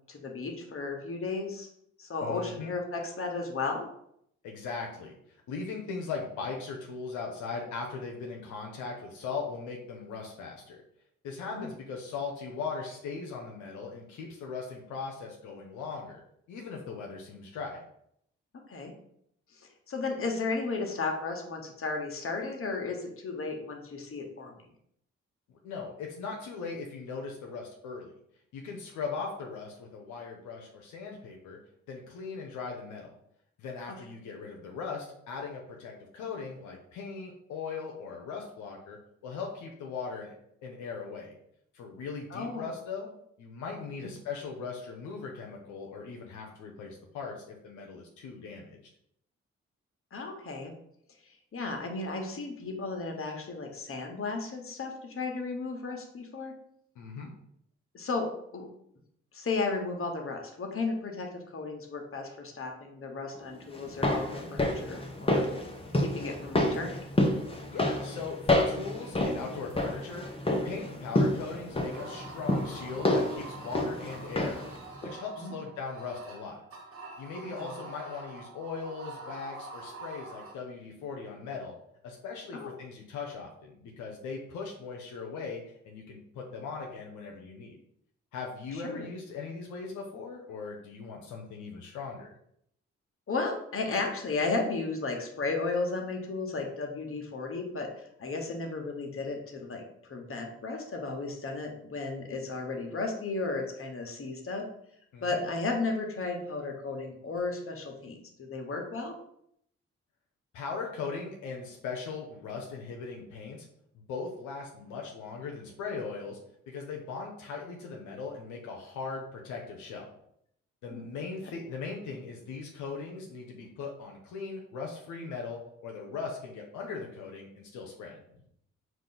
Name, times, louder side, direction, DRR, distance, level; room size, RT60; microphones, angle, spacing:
voice 1, 0.1-1.7 2.0-3.9 11.5-11.6 18.7-18.9 19.5-19.6 19.9-24.6 42.3-42.7 44.0-44.1 50.1-50.7 51.5-56.5 57.9-58.3 58.5-58.6 59.3-65.5 66.0-67.0 75.4-75.5 77.6-77.7 82.5-82.7 88.7-89.1 93.3-99.8 100.1-104.6 105.2-109.2 120.9-121.0 121.4-121.5, left 3 dB, 45° left, 2 dB, 1.1 m, -34 dB
voice 2, 2.2-2.7 4.4-10.8 11.2-16.2 16.5-17.8 25.5-28.1 28.5-31.6 31.9-33.1 33.6-39.0 39.2-40.3 40.6-41.4 41.7-43.1 43.4-48.8 57.0-57.3 67.7-70.2 70.6-74.7 75.0-76.6 77.2-81.7 82.0-85.6 85.8-87.8 88.3-92.3 105.1-105.4 110.5-113.6 113.9-116.4 116.7-120.1 120.8-128.4, left 5 dB, 85° left, 0 dB, 0.7 m, -39 dB
sound 1, 63.7-74.8 75.0-75.1, left 1 dB, 20° left, 0.9 m, -29 dB
sound 2, 71.9-80.5, right 3 dB, 50° right, 1.1 m, -46 dB
5.0 x 2.5 x 3.9 m, 0.72 s
supercardioid pair, 50°, 29 cm